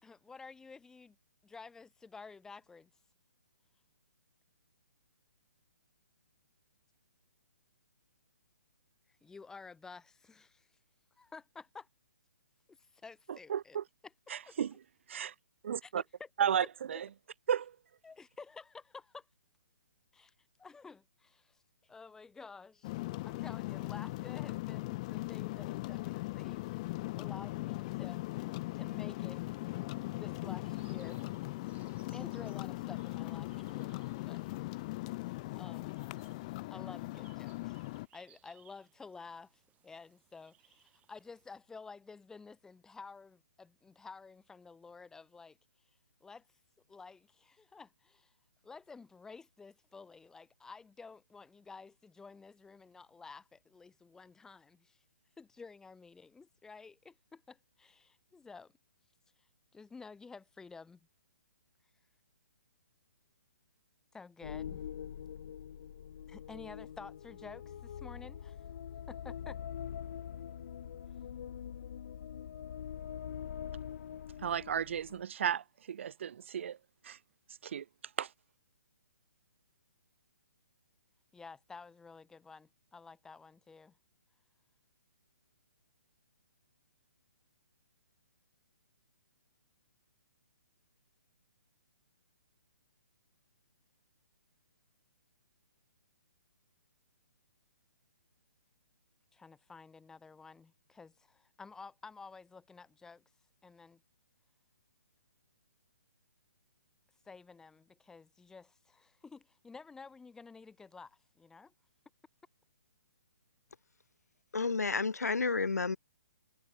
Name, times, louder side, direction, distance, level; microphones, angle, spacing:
voice 1, 0.0-1.2 1.4-2.9 9.2-10.7 11.2-11.9 12.7-13.8 14.0-14.1 14.5-14.6 15.8-15.9 16.2-16.3 16.9-17.0 18.0-19.3 20.1-20.3 20.6-22.9 23.2-26.6 27.2-28.2 28.7-29.4 30.1-31.2 32.1-34.4 35.5-37.8 38.1-45.6 46.2-46.5 46.9-48.3 48.6-55.0 55.4-58.7 59.7-61.0 64.1-64.8 66.3-68.6 69.1-69.6 81.3-84.0 99.3-103.2 103.6-104.0 107.2-111.7, left 4 dB, 5° left, 3.9 m, -52 dB
voice 2, 13.3-13.8 14.3-14.7 15.1-15.3 15.6-16.0 16.4-17.1 17.5-17.8 74.4-76.8 77.0-77.2 77.6-77.9 78.2-78.3, right 8 dB, 45° right, 2.0 m, -34 dB
sound 1, 22.8-38.1, left 21 dB, 25° left, 0.4 m, -39 dB
sound 2, 30.6-41.6, right 11 dB, 15° right, 7.9 m, -69 dB
sound 3, 64.4-75.2, left 9 dB, 45° left, 4.5 m, -44 dB
voice 3, 114.5-116.0, left 4 dB, 70° left, 0.6 m, -31 dB
figure-of-eight pair, 130°, 9 cm